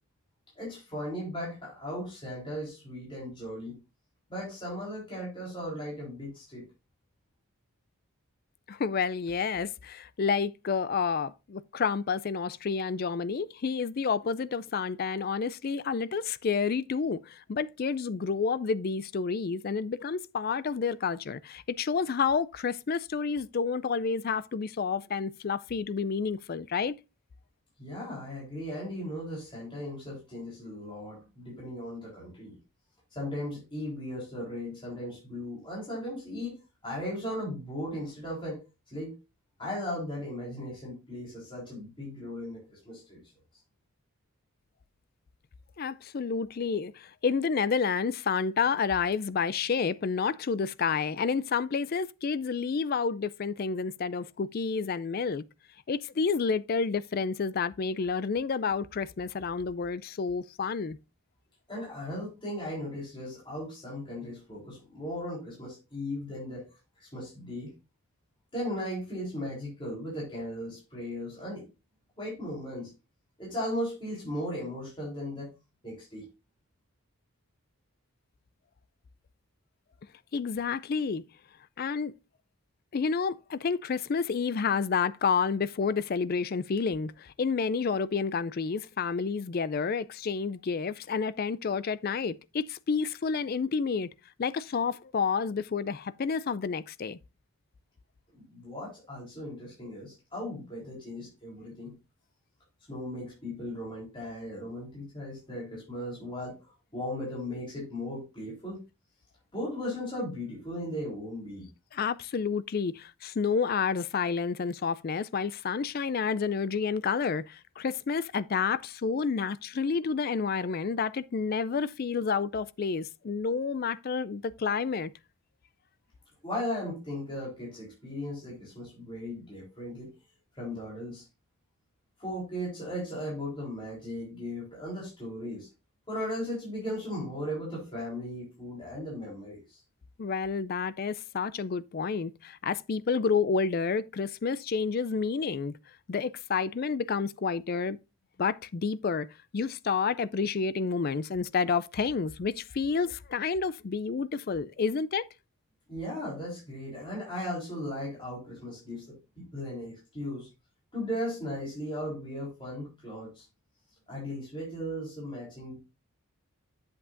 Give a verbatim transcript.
It's funny, but how Santa is sweet and jolly, but some other characters are like a bit strict. Well, yes, like uh, uh, Krampus in Austria and Germany. He is the opposite of Santa and honestly a little scary too. But kids grow up with these stories and it becomes part of their culture. It shows how Christmas stories don't always have to be soft and fluffy to be meaningful, right? Yeah, I agree. And you know, the Santa himself changes a lot depending on the country. Sometimes he wears the red, sometimes blue, and sometimes he arrives on a boat instead of a sled. I love that imagination plays a, such a big role in the Christmas traditions. Absolutely. In the Netherlands, Santa arrives by ship, not through the sky. And in some places, kids leave out different things instead of cookies and milk. It's these little differences that make learning about Christmas around the world so fun. And another thing I noticed is how some countries focus more on Christmas Eve than the Christmas Day. The night feels magical with the candles, prayers, and quiet moments. It almost feels more emotional than the next day. Exactly. And You know, I think Christmas Eve has that calm before the celebration feeling. In many European countries, families gather, exchange gifts, and attend church at night. It's peaceful and intimate, like a soft pause before the happiness of the next day. What's also interesting is how weather changes everything. Snow makes people romanti- romanticize their Christmas, while warm weather makes it more playful. Both versions are beautiful in their own way. Absolutely. Snow adds silence and softness, while sunshine adds energy and color. Christmas adapts so naturally to the environment that it never feels out of place, no matter the climate. While I think uh, kids experience the Christmas very differently from the adults. For kids, it's about the magic, gift, and the stories. For adults, it becomes more about the family, food, and the memories. Well, that is such a good point. As people grow older, Christmas changes meaning. The excitement becomes quieter but deeper. You start appreciating moments instead of things, which feels kind of beautiful, isn't it? Yeah, that's great. And I also like how Christmas gives the people an excuse to dress nicely or wear fun clothes. Ugly sweaters, matching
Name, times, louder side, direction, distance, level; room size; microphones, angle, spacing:
voice 1, 0.6-3.7 4.3-6.6 27.8-32.6 33.1-38.6 38.9-39.1 39.6-43.2 61.7-66.7 67.0-67.7 68.5-71.6 72.2-72.9 73.4-75.5 75.8-76.2 98.3-101.9 102.9-108.8 109.5-111.6 126.4-130.1 130.6-131.2 132.2-135.7 136.1-139.8 155.9-160.5 160.9-163.4 164.1-165.8, left 1 dB, 20° left, 4.0 m, -37 dB
voice 2, 8.7-27.0 45.8-55.4 55.9-61.0 80.3-81.2 81.8-82.1 82.9-94.1 94.4-97.2 111.9-125.1 140.2-145.8 146.1-148.0 148.4-149.3 149.5-155.2, left 5 dB, 40° left, 0.3 m, -29 dB
8.4 x 7.7 x 2.6 m
head